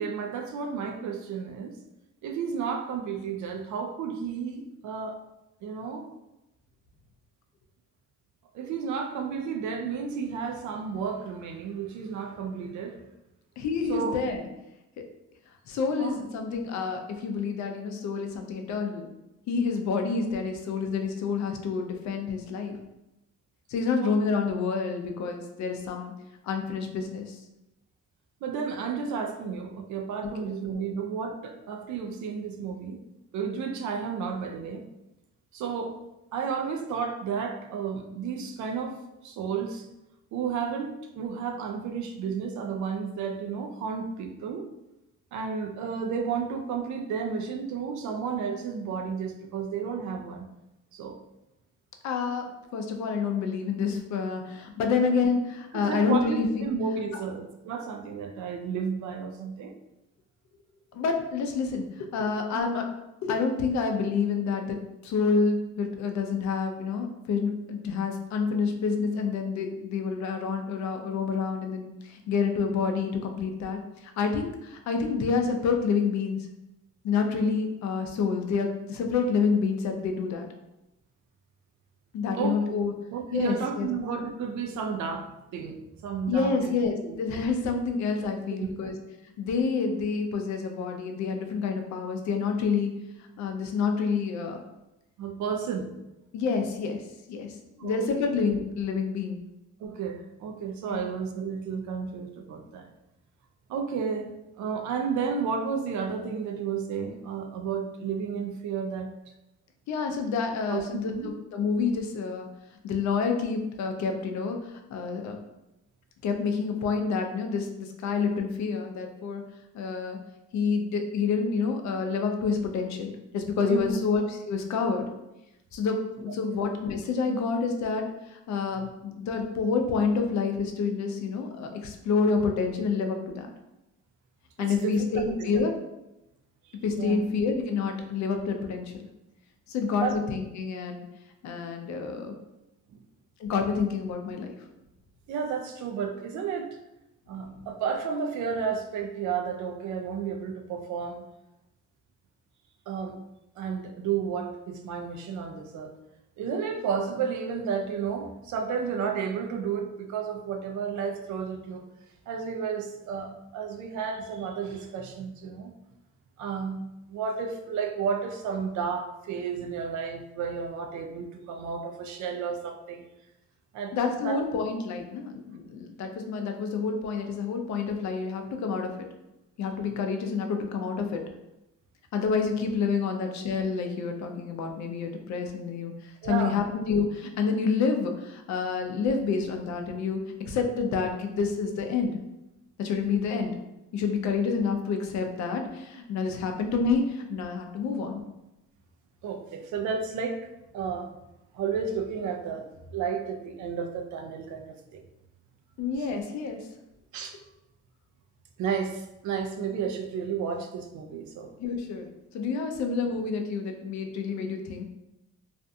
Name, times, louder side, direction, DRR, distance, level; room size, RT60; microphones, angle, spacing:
voice 1, 0.0-1.8 2.2-5.2 5.6-6.1 8.5-13.0 13.9-14.3 16.0-16.2 24.0-24.2 28.4-33.0 33.3-34.8 35.5-36.0 36.3-39.0 39.2-39.9 40.3-44.7 45.3-50.5 50.9-51.2 54.9-55.0 55.7-59.7 62.5-62.6 82.4-82.6 83.1-87.1 88.6-88.9 95.2-95.9 97.8-98.3 99.8-102.9 103.7-104.3 104.6-109.1 110.7-111.3 123.6-124.0 134.6-135.8 137.0-137.3 140.0-140.2 142.9-143.0 145.3-146.8 147.3-151.3 152.9-153.2 153.6-155.9 156.4-161.8 162.3-165.7 166.4-166.8 167.1-173.1 173.7-173.9 174.2-174.4 183.0-183.1 186.2-186.7 199.2-200.4 200.7-201.1 201.5-205.0 207.1-207.4 208.6-211.5, right 6 dB, 75° right, 5 dB, 0.4 m, -32 dB
voice 2, 13.6-14.4 15.0-15.1 15.7-19.1 19.5-22.8 23.7-26.1 26.4-27.4 30.4-30.5 52.0-56.6 57.1-57.2 60.9-62.8 63.2-76.5 77.0-80.5 82.1-82.9 83.3-83.9 86.3-88.9 89.4-92.9 93.4-94.6 96.3-97.0 97.3-99.4 100.9-101.0 109.9-112.5 112.8-115.4 116.2-119.4 119.7-120.2 120.5-125.1 125.7-133.5 134.6-135.7 136.8-139.0 139.7-141.1 141.4-142.4 143.4-144.5 173.9-179.1 179.6-181.2 182.1-192.2 192.8-193.6 193.9-198.2 205.8-206.6 211.6-214.8, left 5 dB, 65° left, 4 dB, 0.5 m, -28 dB
2.5 x 2.2 x 2.6 m, 0.92 s
cardioid pair, 90°, 30 cm